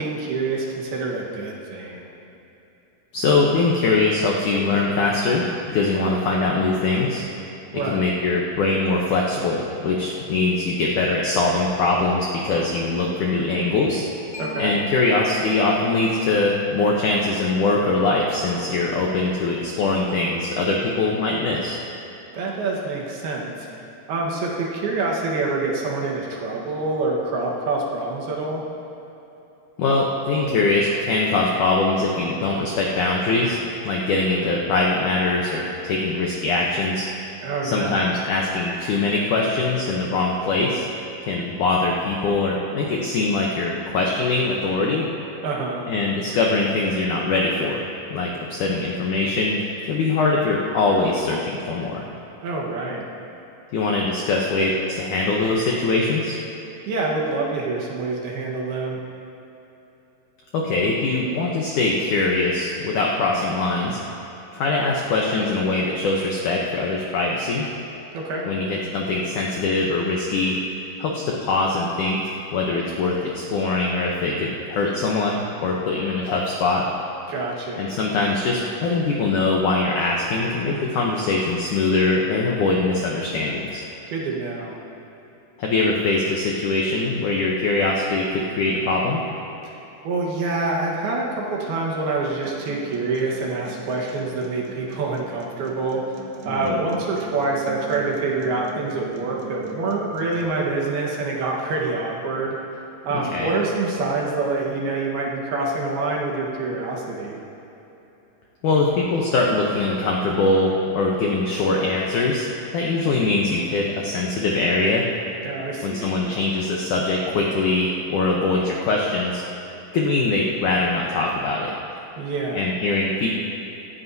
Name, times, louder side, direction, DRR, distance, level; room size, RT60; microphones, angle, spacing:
voice 1, 0.0-2.0 7.7-8.0 14.4-14.7 22.3-23.7 24.1-28.6 37.4-38.0 45.4-45.9 52.4-53.0 56.9-59.0 68.1-68.4 77.3-77.9 84.1-84.7 90.0-96.2 96.5-102.6 103.0-107.4 115.4-116.1 122.2-122.7, right 3 dB, 70° right, -3 dB, 3.1 m, -26 dB
voice 2, 3.1-5.5 5.7-7.2 7.8-14.0 14.6-21.8 29.8-33.6 33.9-37.1 37.6-40.9 41.2-45.1 45.9-47.8 48.1-52.1 53.7-56.4 60.5-64.0 64.5-67.7 68.5-70.6 71.0-76.8 77.8-83.8 85.6-89.2 96.5-96.8 103.3-103.5 108.6-112.5 112.7-115.1 115.8-119.4 119.9-121.7 122.6-123.3, left 3 dB, 80° left, -2 dB, 1.8 m, -22 dB
Mallet percussion, 14.3-21.6, left 3 dB, 10° left, 2.1 m, -41 dB
Acoustic guitar, 92.4-100.4, right 6 dB, 85° right, 3.3 m, -41 dB
17.5 x 15.0 x 2.8 m, 3.0 s
omnidirectional pair, 4.9 m